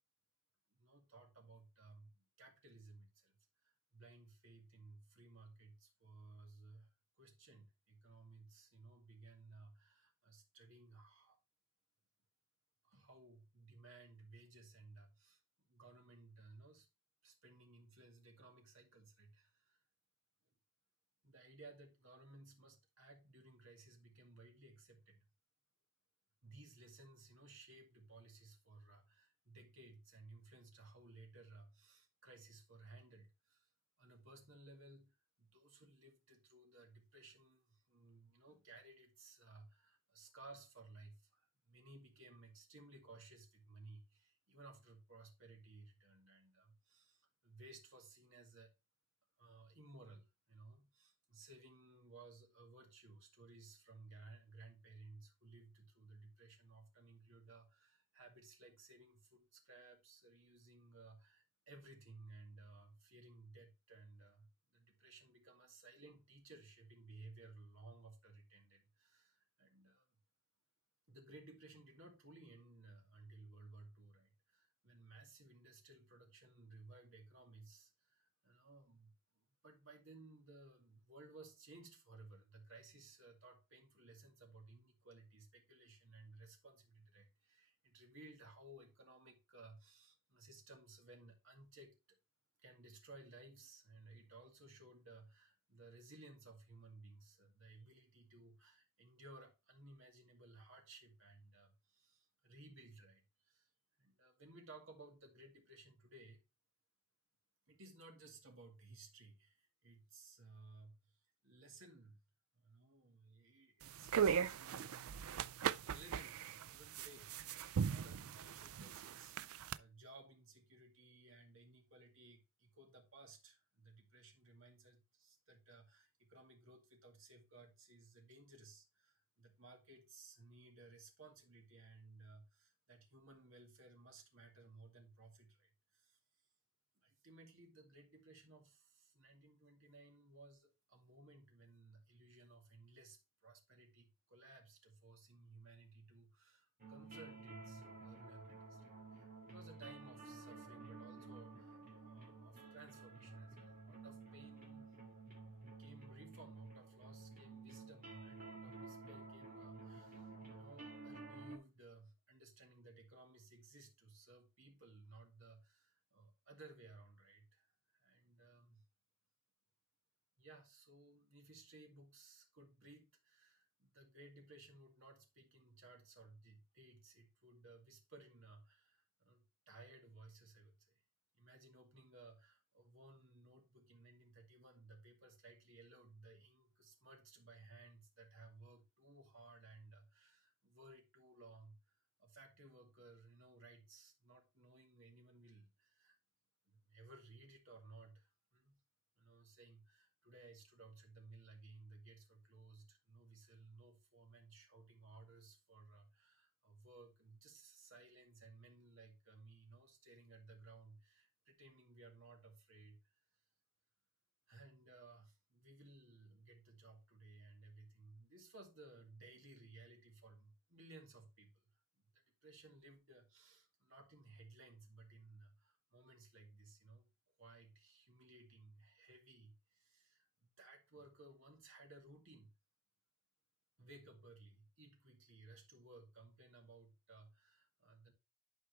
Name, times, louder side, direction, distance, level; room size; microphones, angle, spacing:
voice 1, 0.7-3.4 3.6-6.9 7.2-11.4 12.8-16.9 17.2-19.8 21.2-25.3 26.4-33.7 34.0-48.7 49.4-70.1 71.1-92.2 92.6-103.7 104.0-106.4 107.7-111.1 111.4-112.2 112.5-119.3 119.7-136.2 137.0-154.9 155.8-168.9 170.4-180.9 181.3-191.8 192.2-196.2 196.7-198.8 199.2-213.0 214.5-221.6 222.1-227.1 227.4-232.5 233.8-238.1, right 3 dB, 65° right, 2.2 m, -60 dB
sound 1, 113.8-119.8, right 7 dB, 90° right, 0.4 m, -39 dB
sound 2, 146.8-161.6, right 3 dB, 40° right, 2.4 m, -53 dB
11.0 x 4.6 x 3.3 m
head